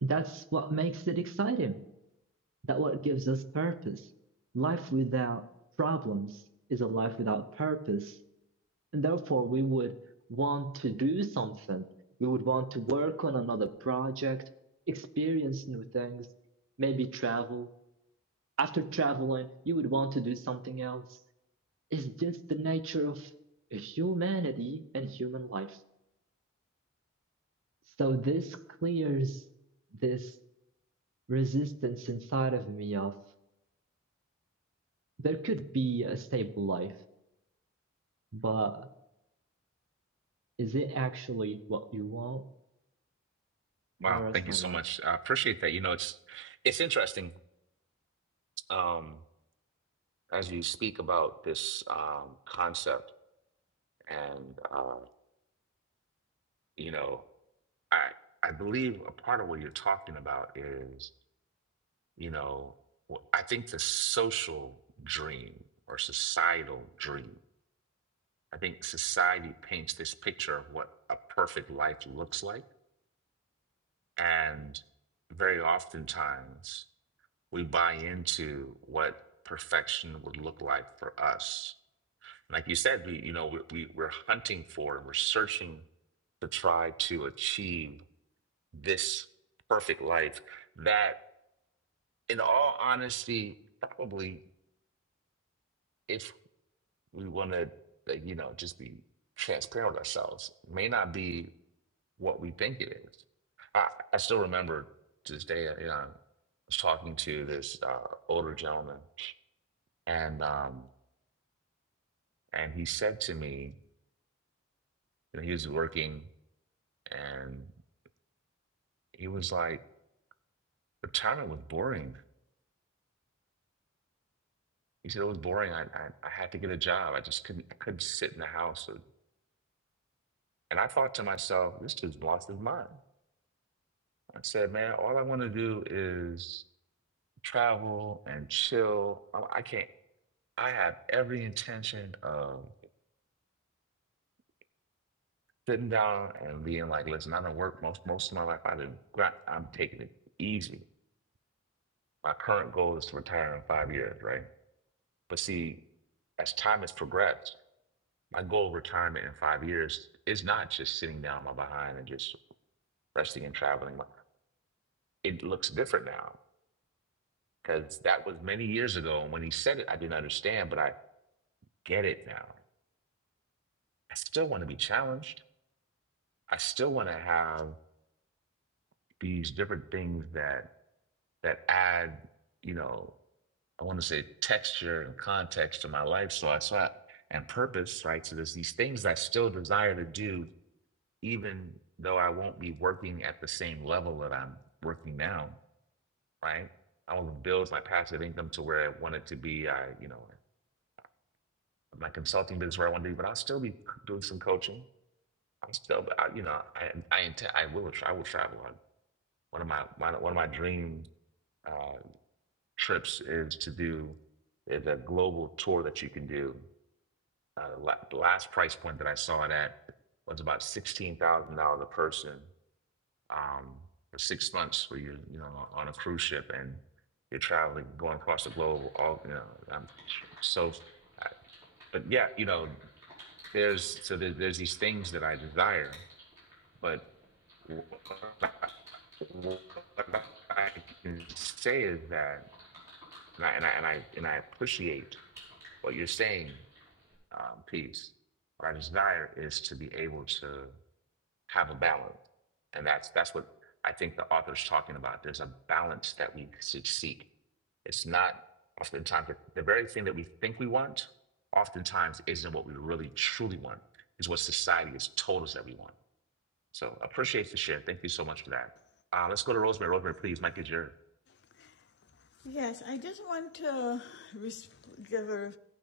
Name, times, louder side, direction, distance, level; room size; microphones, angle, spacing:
voice 1, 0.0-1.8 2.6-4.0 4.5-5.5 5.8-6.4 6.7-8.2 8.9-10.0 10.3-11.9 12.2-14.4 14.9-16.3 16.8-17.7 18.6-21.0 21.9-23.3 23.7-25.8 28.0-29.4 30.0-30.3 31.3-33.2 35.2-36.9 38.3-38.9 40.6-42.4 44.1-44.8, right 3 dB, 80° right, 0.8 m, -31 dB
voice 2, 44.0-47.3 48.7-49.2 50.3-53.0 54.1-55.1 56.8-57.2 57.9-58.1 58.4-61.1 62.2-62.7 63.1-65.5 65.9-67.3 68.5-70.9 71.4-72.6 74.2-74.8 75.3-76.8 77.5-79.1 79.5-81.7 82.2-85.8 86.5-88.0 88.7-89.3 89.7-91.1 92.3-93.5 94.0-94.4 96.1-96.3 97.1-97.7 98.1-99.0 99.4-101.5 102.2-103.0 103.6-104.8 105.3-106.1 106.7-109.3 110.1-110.9 112.5-113.7 115.3-116.2 117.1-117.7 119.2-119.8 121.1-122.2 125.0-129.0 130.7-133.0 134.3-136.6 137.4-139.9 140.6-142.7 145.7-150.1 150.4-150.8 152.2-154.5 155.3-155.8 156.4-157.5 158.3-162.4 163.2-164.1 165.2-166.3 167.6-170.9 171.9-172.5 174.1-175.3 176.5-177.7 179.2-180.6 181.4-182.2 182.6-183.1 183.8-190.5 191.2-191.7 192.0-194.5 194.8-195.6 196.4-196.7 197.1-200.3 201.9-204.8 205.7-208.7 209.5-211.0 211.6-212.0 212.8-214.1 214.7-216.6 217.6-219.7 220.3-222.4 223.3-223.8 224.1-226.8 227.3-230.8 231.2-231.3 231.9-232.8 233.5-236.0 236.8-237.0 237.6-238.7 239.2-240.7 241.0-242.4 243.4-245.0 245.8-246.6 247.3-248.1 248.6-250.7 251.5-252.1 252.7-253.4 253.8-257.1 257.9-258.4 258.8-259.3 259.6-261.1 261.5-263.8 264.2-265.9 266.7-268.7 269.1-270.9, right 6 dB, 60° right, 0.5 m, -32 dB
sound 1, 228.4-247.1, right 1 dB, 15° right, 5.4 m, -55 dB
voice 3, 272.4-275.6, left 4 dB, 55° left, 0.6 m, -37 dB
16.5 x 5.8 x 5.2 m
head